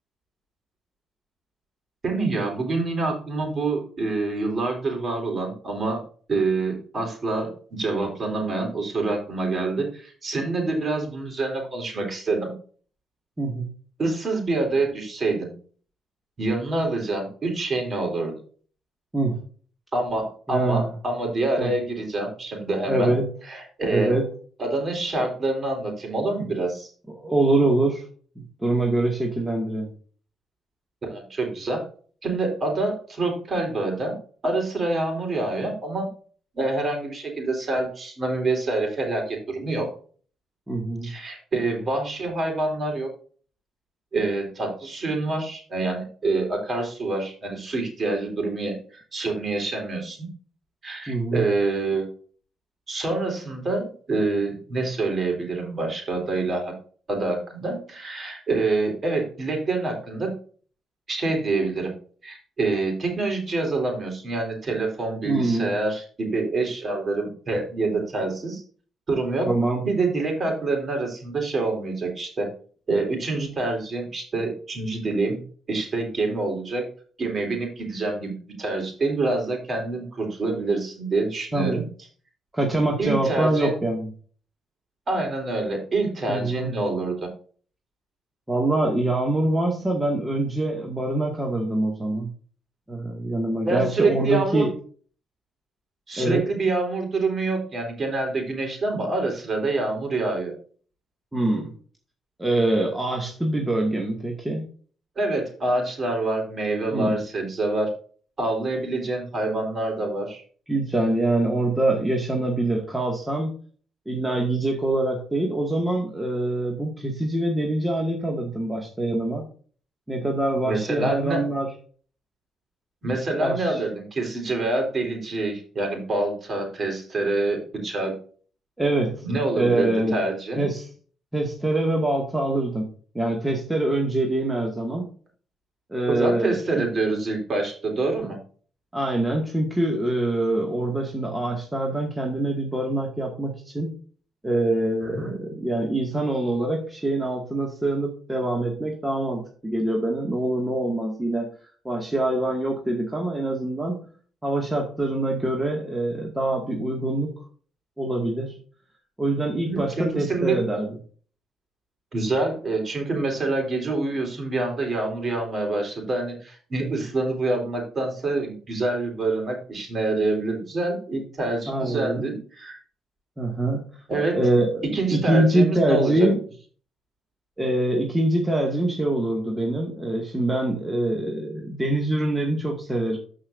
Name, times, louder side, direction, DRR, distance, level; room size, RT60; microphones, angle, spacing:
voice 1, 2.0-6.0 6.3-12.5 14.0-15.5 16.4-18.4 19.9-23.1 23.5-24.1 24.6-26.9 31.0-31.8 32.2-34.2 34.4-36.1 36.5-39.9 41.0-43.1 44.1-50.3 50.8-52.1 52.9-56.7 57.1-60.4 61.1-61.9 62.2-68.6 69.1-69.5 69.8-72.5 72.9-75.4 75.7-76.9 77.2-81.8 83.0-83.8 85.1-87.3 93.6-94.7 96.1-100.5 105.2-107.9 108.4-110.4 120.6-121.4 123.0-128.1 129.2-130.6 136.0-138.4 145.0-145.4 159.6-160.6 162.1-172.8 174.1-174.4 174.8-176.3, right 2 dB, 40° right, 1 dB, 4.2 m, -26 dB
voice 2, 20.5-20.9 21.6-21.7 22.9-23.3 23.9-24.2 27.1-28.0 28.4-29.9 40.7-41.1 51.1-51.5 65.3-65.7 69.5-69.8 81.5-81.8 82.5-84.1 86.3-86.7 88.5-92.3 92.9-94.7 96.2-96.4 101.3-101.7 102.4-104.7 106.9-107.2 110.7-113.5 114.1-119.5 120.1-121.7 123.4-123.8 128.8-129.2 129.5-130.2 130.6-130.9 131.3-132.9 133.1-135.1 135.9-136.9 138.9-143.9 144.4-151.5 151.8-154.1 154.4-157.4 158.0-158.5 159.2-160.9 171.7-172.2 173.4-173.8 174.3-176.4 177.6-183.2, right 2 dB, 10° right, -1 dB, 2.1 m, -24 dB
13.5 x 5.8 x 2.7 m, 0.43 s
cardioid pair, 90°, 0 cm